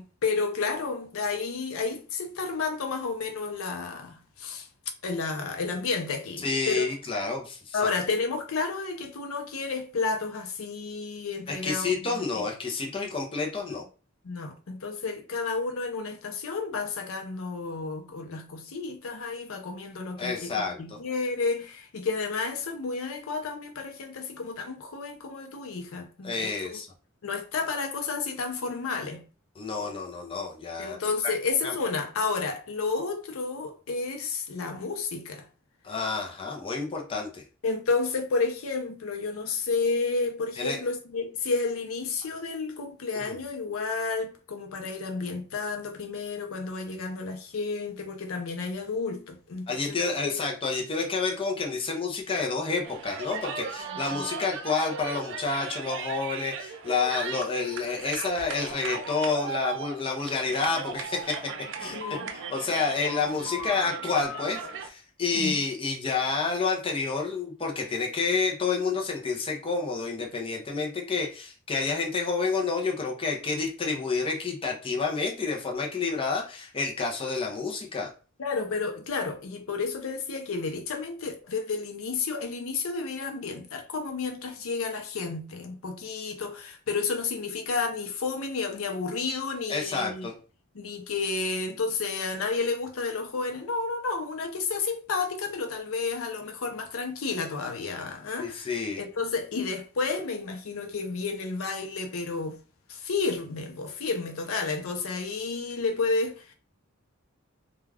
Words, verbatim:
pero claro, ahí, ahí se está armando más o menos la, la, el ambiente aquí. Sí, pero, claro. Ahora, tenemos claro de que tú no quieres platos así entregados. Exquisitos no, exquisitos y completos no. No, entonces cada uno en una estación va sacando co- las cositas ahí, va comiendo lo que, que- que Exacto. quiere, y que además eso es muy adecuado también para gente así como tan joven como de tu hija. No es como- Eso. no está para cosas así tan formales. No, no, no, no, ya. Entonces, esa es una. Ahora, lo otro es la música. Ajá, muy importante. Entonces, por ejemplo, yo no sé, por ejemplo, Tiene, si, si el inicio del cumpleaños igual, como para ir ambientando primero, cuando va llegando la gente, porque también hay adultos. allí Entonces, tiene, también, exacto, allí tiene que ver con quien dice música de dos épocas, ¿no? Porque la música actual para los muchachos, los jóvenes, la, lo- el, esa, el reggaetón, la, vul- la vulgaridad, porque, mm, o sea, es la música actual, pues, mm, y, y ya lo anterior, porque tiene que todo el mundo sentirse cómodo, independientemente que, que haya gente joven o no, yo creo que hay que distribuir equitativamente y de forma equilibrada el caso de la música. claro, pero claro, y por eso te decía que derechamente desde el inicio, el inicio debería ambientar como mientras llega la gente, un poquito, pero eso no significa ni fome, ni, ni aburrido, ni, Exacto. ni que entonces a nadie le gusta de los jóvenes. No, no, no, una que sea simpática, pero tal vez a lo mejor más tranquila todavía. ¿Ah? Sí, sí. Entonces, y después me imagino que viene el baile, pero firme, pues firme, total. Entonces ahí le puedes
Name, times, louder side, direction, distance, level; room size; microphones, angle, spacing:
voice 1, 0.0-4.7 5.0-6.9 7.7-12.5 14.2-26.3 27.2-29.2 30.8-35.5 37.6-50.3 54.2-54.3 61.9-62.3 65.3-65.6 78.4-90.3 90.8-98.7 99.0-102.6 102.9-106.5, left 4 dB, 75° left, 0.5 m, -31 dB
voice 2, 6.4-7.8 11.5-13.8 20.2-21.0 26.2-26.9 29.6-31.0 31.2-31.3 31.6-31.8 35.8-37.4 40.6-40.8 43.1-43.4 49.7-61.5 61.8-78.1 89.7-90.3 98.4-99.0, left 4 dB, 25° left, 0.5 m, -29 dB
sound 1, 52.8-64.9, right 4 dB, 60° right, 0.4 m, -37 dB
2.3 x 2.2 x 3.3 m
head